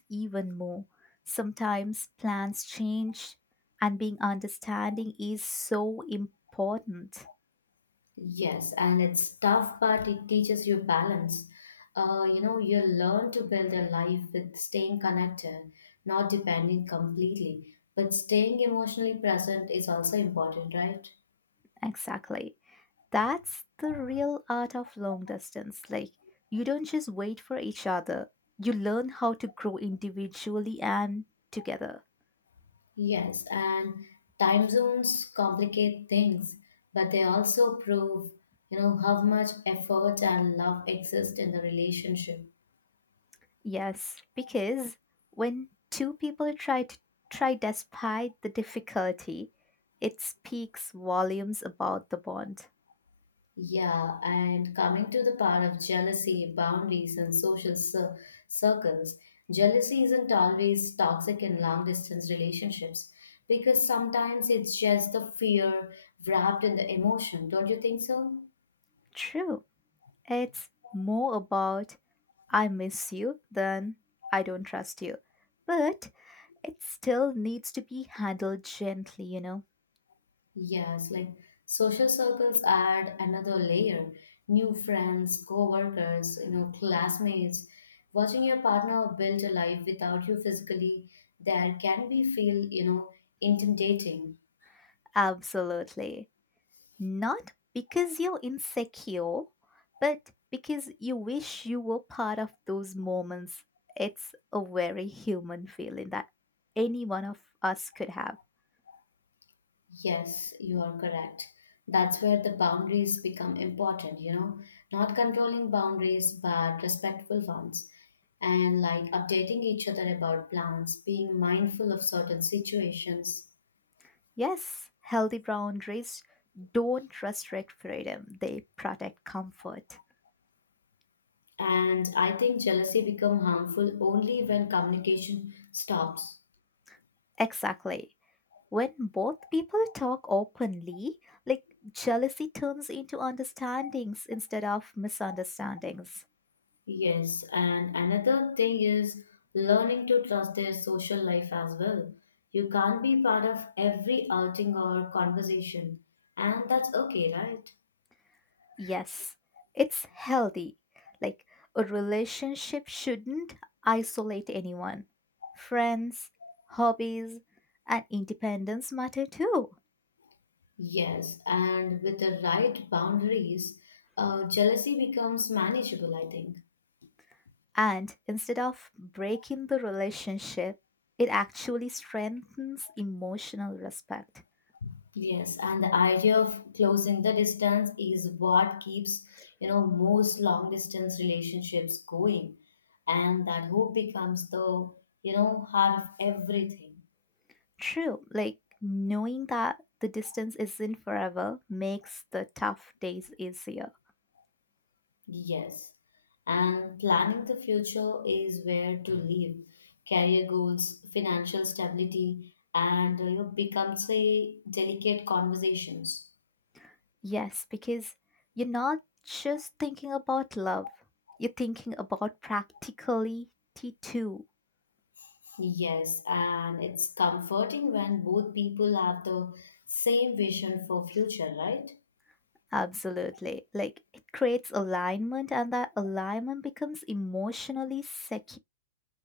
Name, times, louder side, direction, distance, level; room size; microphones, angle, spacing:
voice 1, 0.1-0.8 1.3-3.3 3.8-7.3 21.8-22.5 23.1-26.1 26.5-28.3 28.6-31.2 31.5-32.0 43.6-44.2 44.5-44.9 45.4-45.7 45.9-46.9 47.3-49.5 50.0-52.7 69.1-69.6 70.3-70.7 70.9-71.9 72.5-73.9 74.3-75.2 75.7-75.9 76.2-76.5 76.8-79.6 95.1-96.2 97.0-97.4 97.7-99.4 100.0-100.2 100.6-103.5 104.0-104.1 104.5-106.2 106.8-107.4 107.6-108.4 124.4-126.2 126.6-129.8 136.9-137.0 137.4-138.1 138.7-141.6 141.9-146.1 158.8-159.3 159.7-160.7 161.2-161.4 161.7-163.6 163.8-165.0 165.6-166.1 166.7-167.4 167.9-169.7 177.7-180.7 181.2-184.2 197.8-198.5 198.8-199.7 200.0-203.9 216.8-216.9 217.2-218.1 218.6-219.0 219.3-220.9 221.4-223.5 223.8-224.4 232.7-233.9 234.3-238.6, left 3 dB, 10° left, 0.4 m, -32 dB
voice 2, 8.2-17.7 18.0-21.1 23.8-24.0 33.0-34.1 34.4-36.6 36.9-38.3 38.7-42.5 44.4-44.5 47.3-47.4 53.6-59.2 59.5-68.5 74.2-74.3 80.6-81.4 81.7-91.1 91.4-93.1 93.4-94.4 109.9-111.5 111.9-117.9 118.4-123.4 131.6-136.4 143.8-143.9 145.3-145.4 146.9-149.2 149.5-152.1 152.5-156.0 156.4-157.6 158.8-158.9 165.4-165.6 166.4-166.5 170.8-176.6 182.8-182.9 184.8-192.6 193.1-196.9 205.3-205.9 206.5-209.6 210.1-216.3 225.5-232.0, left 7 dB, 80° left, 0.3 m, -28 dB
2.5 x 2.1 x 2.4 m
hypercardioid pair, 110°, 0 cm